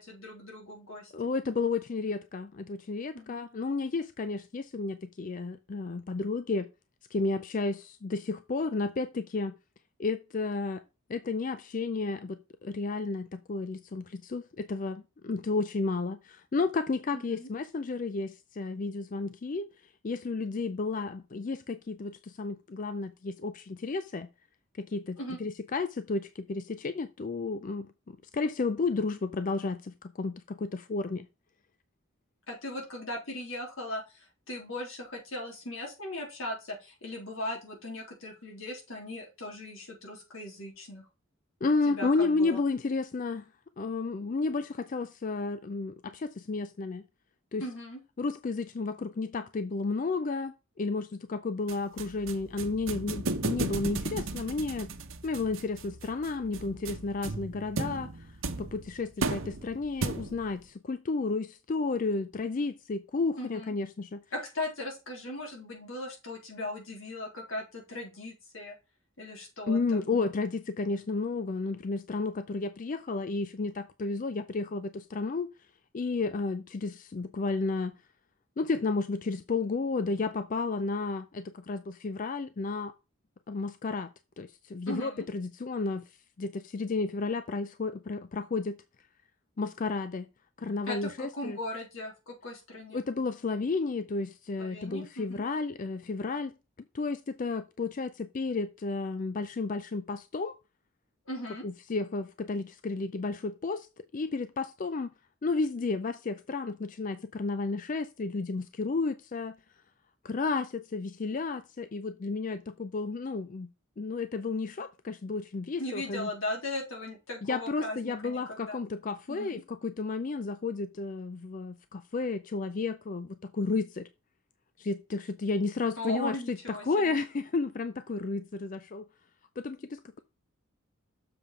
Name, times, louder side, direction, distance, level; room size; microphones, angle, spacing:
voice 1, 0.0-1.1 3.1-3.4 17.1-17.5 25.2-25.4 32.5-41.0 41.9-42.6 47.6-48.0 63.4-63.7 64.3-68.7 69.2-70.1 84.9-85.2 90.9-93.0 94.6-95.4 101.3-101.6 115.8-118.8 119.3-119.6 126.0-127.2, left 1 dB, 80° left, 3.5 m, -38 dB
voice 2, 1.1-6.7 7.1-9.5 10.0-10.8 11.1-12.4 12.6-16.2 16.5-19.7 20.0-24.3 24.8-27.8 28.3-31.2 41.6-43.4 43.8-47.0 47.5-47.6 48.2-54.9 55.2-58.1 58.6-60.6 60.9-64.2 69.7-75.5 75.9-77.9 78.6-82.9 83.5-84.1 84.4-86.0 86.4-88.8 89.6-90.3 90.6-91.6 92.9-96.5 96.9-100.5 101.6-103.9 104.1-105.1 105.4-109.5 110.2-113.7 114.0-116.3 117.4-123.3 123.5-124.0 124.8-129.0 129.6-130.2, left 3 dB, 40° left, 0.4 m, -32 dB
sound 1, 51.7-60.6, right 3 dB, 70° right, 0.9 m, -36 dB
6.9 x 5.4 x 4.6 m
head